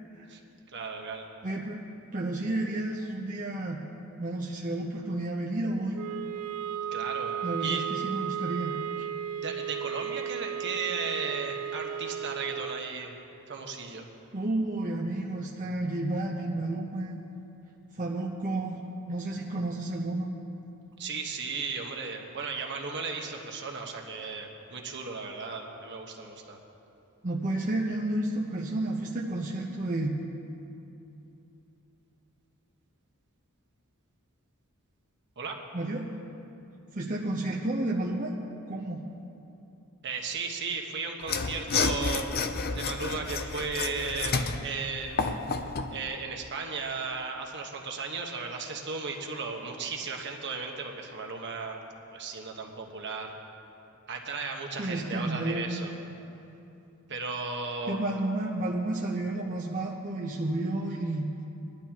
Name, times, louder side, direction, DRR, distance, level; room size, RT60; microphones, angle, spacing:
voice 1, 0.7-1.3 6.9-7.9 9.4-13.1 13.5-14.1 21.0-26.6 35.4-35.6 40.0-45.3 45.9-51.8 52.1-53.3 54.1-55.9 57.1-58.0, right 4 dB, 55° right, 1 dB, 1.3 m, -35 dB
voice 2, 1.4-1.8 2.1-3.8 4.2-6.0 7.4-9.1 14.3-17.1 18.0-18.8 19.1-20.3 27.2-30.1 35.7-36.0 36.9-38.3 38.7-39.0 54.8-55.8 57.9-61.3, right 2 dB, 35° right, -3 dB, 0.9 m, -31 dB
sound 1, 5.9-12.9, right 9 dB, 75° right, 0.3 m, -34 dB
Mechanisms / Sawing, 41.2-46.0, left 4 dB, 45° left, 0.6 m, -30 dB
20.5 x 11.5 x 3.0 m, 2.8 s
head